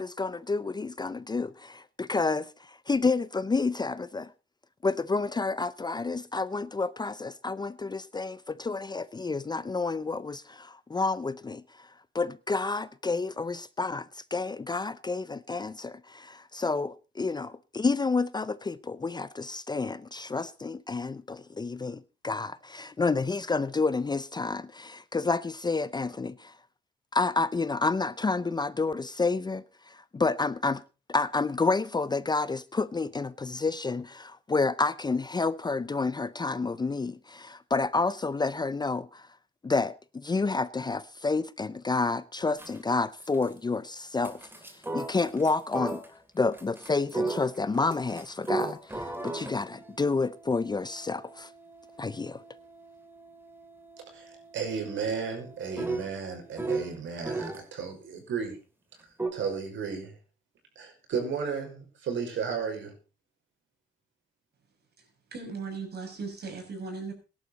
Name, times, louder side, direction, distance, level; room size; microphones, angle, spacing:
voice 1, 0.0-4.3 4.8-26.6 27.1-30.8 31.1-39.3 39.6-51.5 52.0-52.4, left 3 dB, 20° left, 0.6 m, -30 dB
sound 1, 42.6-42.9 43.2-43.5 44.2-46.2 46.5-57.7 59.2-59.3, right 3 dB, 10° right, 2.5 m, -37 dB
voice 2, 54.1-58.6 59.3-60.2 60.8-62.9, right 6 dB, 70° right, 5.9 m, -34 dB
voice 3, 65.0-67.1, right 4 dB, 55° right, 6.2 m, -38 dB
17.5 x 11.5 x 4.1 m
cardioid pair, 90°, 20 cm